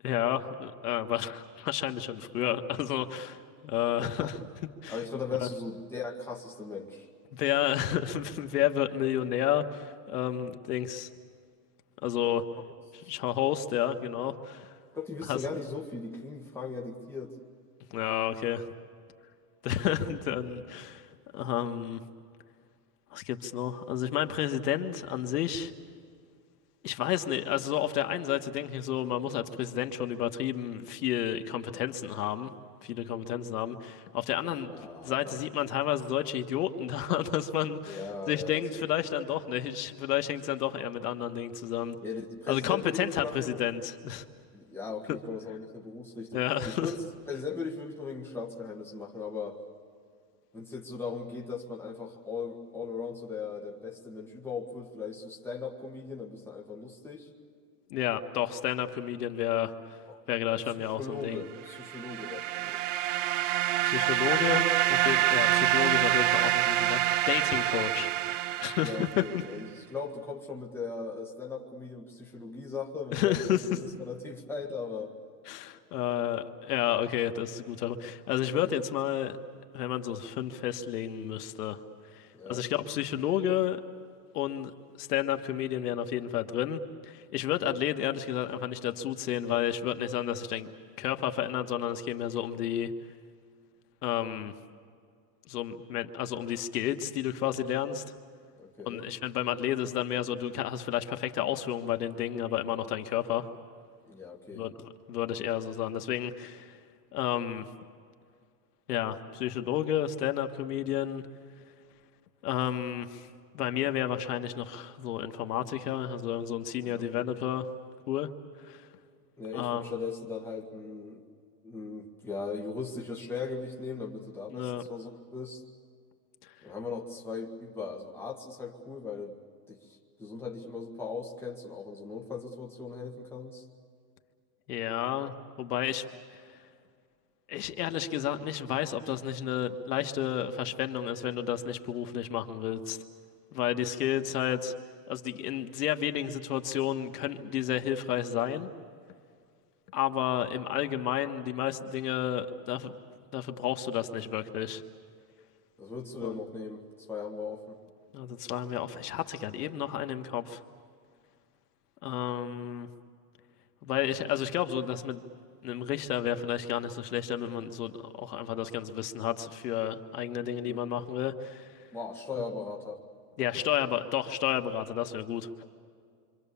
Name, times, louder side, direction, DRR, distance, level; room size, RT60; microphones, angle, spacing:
voice 1, 0.0-4.3 4.8-5.0 5.4-5.5 7.3-11.1 12.0-12.5 13.1-14.7 15.3-15.4 17.9-18.7 19.6-21.1 21.3-22.0 23.1-25.7 26.8-32.5 32.8-34.7 35.0-42.0 42.5-44.2 46.3-46.9 57.9-60.0 60.3-61.4 63.8-64.6 64.9-69.2 73.1-73.6 75.5-79.4 79.7-81.8 82.1-83.8 84.3-84.7 85.0-92.9 94.0-94.5 95.5-98.0 98.8-103.5 104.5-104.7 105.1-106.8 107.1-107.6 108.9-111.2 112.4-113.3 113.5-117.7 118.1-118.3 118.6-118.9 119.5-119.8 124.5-124.8 134.7-136.1 136.3-136.4 137.5-143.0 143.5-144.7 145.1-148.7 149.9-152.9 153.3-154.8 156.2-156.3 158.1-160.6 162.0-162.9 163.8-165.2 165.6-167.9 168.2-171.8 172.3-172.4 173.4-175.5, left 11 dB, 80° left, 7 dB, 1.6 m, -31 dB
voice 2, 4.0-4.3 4.9-7.1 14.9-17.3 34.4-35.5 37.9-38.7 42.0-43.6 44.5-49.6 50.5-57.3 60.1-60.2 60.6-62.8 68.8-75.1 78.6-78.7 82.3-82.7 98.6-99.1 104.0-104.7 116.8-117.1 119.4-121.3 121.6-125.6 126.6-129.4 129.7-133.7 155.8-156.8 157.1-157.8 170.7-170.8 171.9-173.0, left 5 dB, 5° left, -2 dB, 1.8 m, -38 dB
sound 1, 61.7-69.5, right 14 dB, 50° right, 0.7 m, -27 dB
27.5 x 26.0 x 7.1 m, 2.1 s
supercardioid pair, 165°, 47 cm